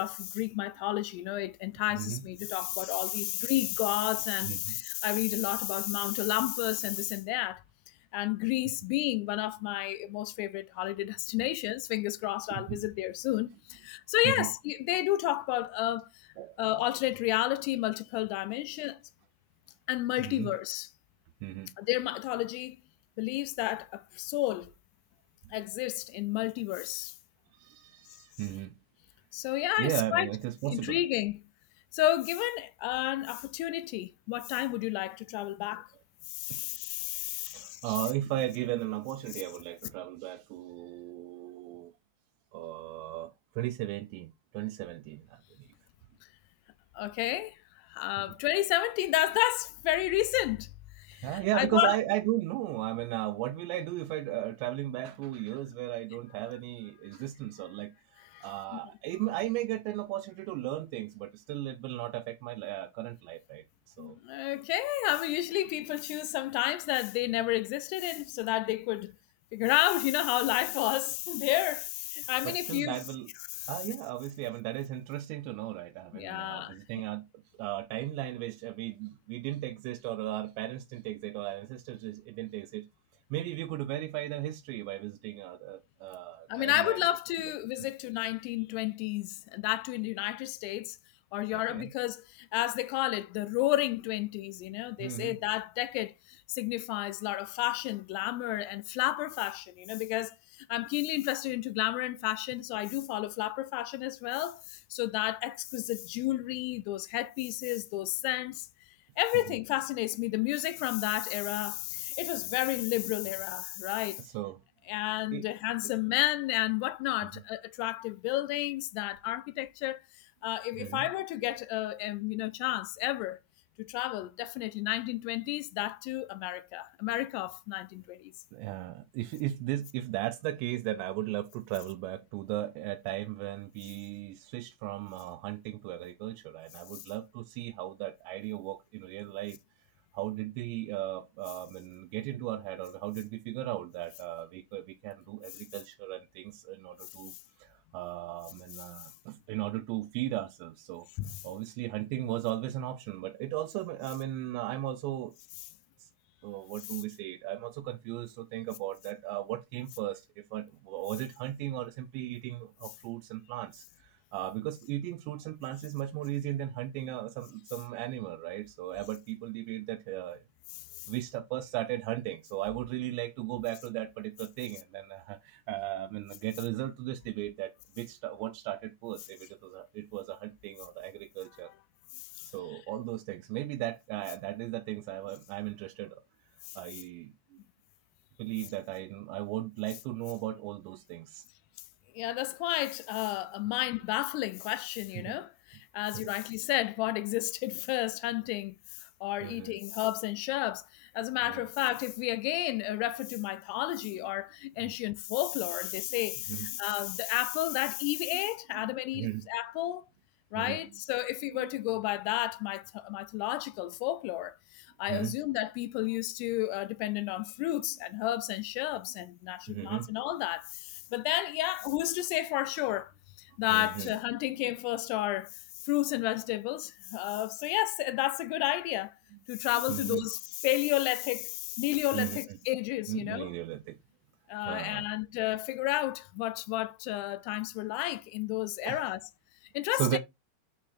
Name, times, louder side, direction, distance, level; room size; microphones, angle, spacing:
voice 1, 0.0-7.6 8.1-16.1 16.6-19.0 19.9-20.9 21.8-22.8 23.2-24.7 25.5-27.1 29.3-30.3 30.7-31.3 31.9-35.9 36.3-37.8 46.9-47.6 47.9-50.7 51.0-52.0 58.3-58.8 64.0-69.2 69.5-73.0 73.6-73.7 76.1-76.8 86.5-91.0 91.3-100.3 100.7-108.7 109.2-114.2 114.9-120.0 120.4-123.4 123.8-128.3 151.2-151.4 171.0-171.1 182.4-182.5 186.7-186.8 192.1-210.0 210.5-223.1 223.4-229.1 229.5-233.5 234.5-239.2 239.7-240.2, left 17 dB, 80° left, 2.5 m, -31 dB
voice 2, 4.5-4.8 8.7-8.8 11.4-11.5 12.5-12.8 14.2-14.5 16.4-16.6 20.2-20.5 21.4-21.7 27.5-28.8 29.8-31.0 36.5-36.7 37.2-41.9 42.5-45.7 48.2-48.3 51.2-64.2 72.2-73.3 73.7-82.9 83.3-87.0 87.8-87.9 91.5-91.9 95.0-95.4 114.2-114.6 115.3-115.5 120.8-121.1 128.5-139.6 140.1-147.3 147.6-151.1 151.4-155.3 156.0-156.1 156.4-170.4 171.1-177.7 178.0-181.7 182.4-186.2 186.8-187.6 188.4-191.5 195.2-195.4 196.1-196.3 199.4-199.8 201.5-201.7 204.8-204.9 206.5-206.7 209.1-209.5 210.6-210.8 211.5-211.7 215.1-215.3 219.7-220.1 223.7-224.2 229.9-230.3 232.1-232.6 233.1-234.0 234.7-235.1 238.8-239.0 239.9-240.2, right 15 dB, 85° right, 2.8 m, -36 dB
8.7 x 3.0 x 4.2 m
omnidirectional pair, 5.0 m